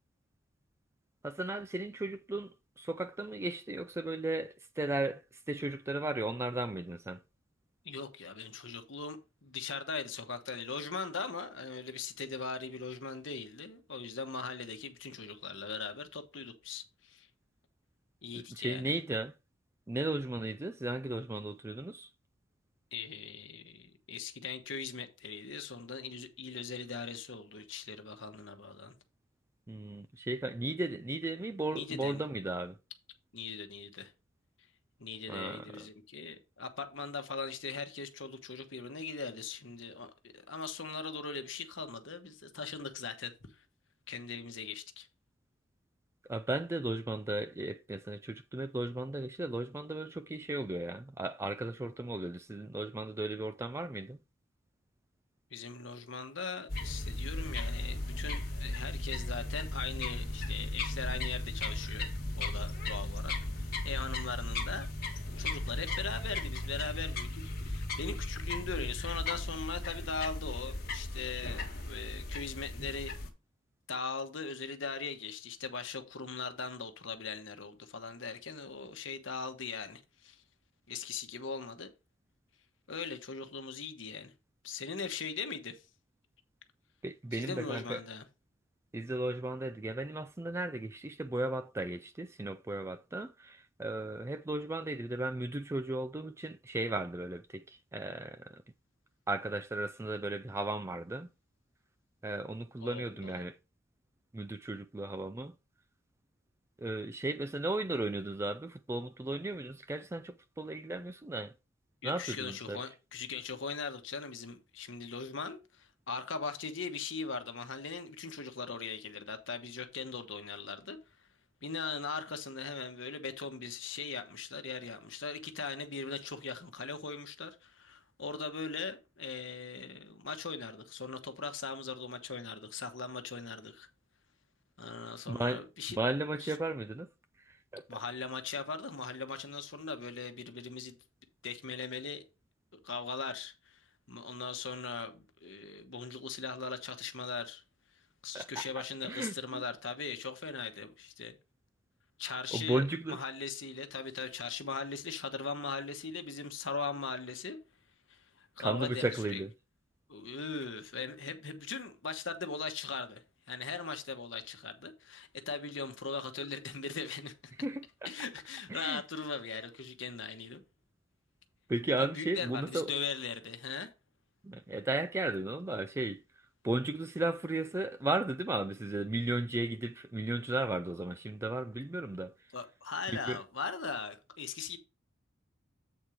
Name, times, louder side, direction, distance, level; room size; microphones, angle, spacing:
voice 1, 1.2-5.2 5.5-7.2 18.3-19.3 19.9-22.1 29.7-32.8 35.3-35.7 46.3-54.2 87.0-88.0 88.9-98.6 99.3-101.3 102.2-103.6 104.3-105.5 106.8-111.5 112.0-112.8 135.3-135.6 136.0-137.1 137.5-137.8 148.3-149.6 152.5-153.2 158.6-159.5 167.6-168.1 168.7-169.0 171.7-172.9 174.4-176.2 176.6-182.3 183.3-183.4, right 2 dB, 15° right, 0.3 m, -35 dB
voice 2, 7.8-17.3 18.2-18.9 22.9-29.0 31.7-32.2 33.3-34.1 35.0-40.1 40.5-43.3 44.1-45.1 55.5-64.9 65.4-73.1 73.9-80.4 80.9-81.9 82.9-84.3 84.6-85.8 87.3-88.2 102.8-103.4 112.0-121.0 121.6-133.9 134.8-136.0 136.4-136.6 137.9-141.0 141.4-142.2 142.8-143.8 144.1-147.6 148.2-151.3 152.2-157.6 158.1-159.4 160.1-167.5 168.0-170.6 172.0-173.9 182.5-184.8, left 5 dB, 70° left, 1.1 m, -40 dB
sound 1, 56.7-73.3, left 2 dB, 45° left, 1.5 m, -36 dB
8.1 x 4.4 x 5.0 m
head